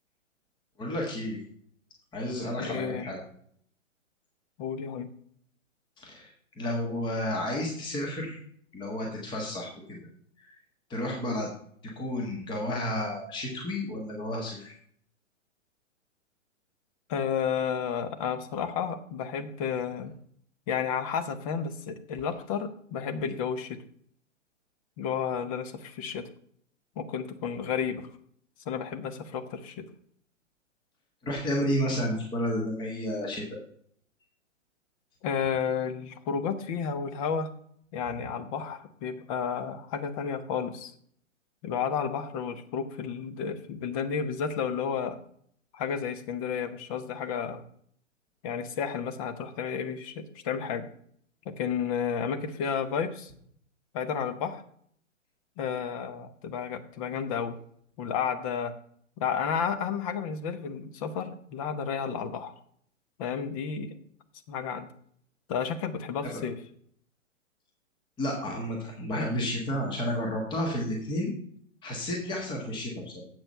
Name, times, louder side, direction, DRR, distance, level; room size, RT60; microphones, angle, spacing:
voice 1, 0.8-1.4 2.1-3.2 6.0-8.4 8.7-10.0 10.4-10.5 10.9-11.5 11.9-14.7 31.2-33.6 66.2-66.4 68.2-71.3 71.8-73.2, left 1 dB, 10° left, 0 dB, 1.5 m, -31 dB
voice 2, 2.6-3.1 4.6-5.1 17.1-20.1 20.7-23.8 25.0-26.3 27.0-28.1 28.7-29.8 35.2-37.5 37.9-40.9 41.6-45.2 45.7-47.6 48.4-50.9 51.5-53.3 53.9-54.6 55.6-57.6 58.0-58.7 59.2-62.5 63.2-63.9 64.5-64.9 65.5-66.6, left 7 dB, 25° left, 9 dB, 0.8 m, -32 dB
7.9 x 6.6 x 5.5 m, 0.63 s
figure-of-eight pair, 120°, 39 cm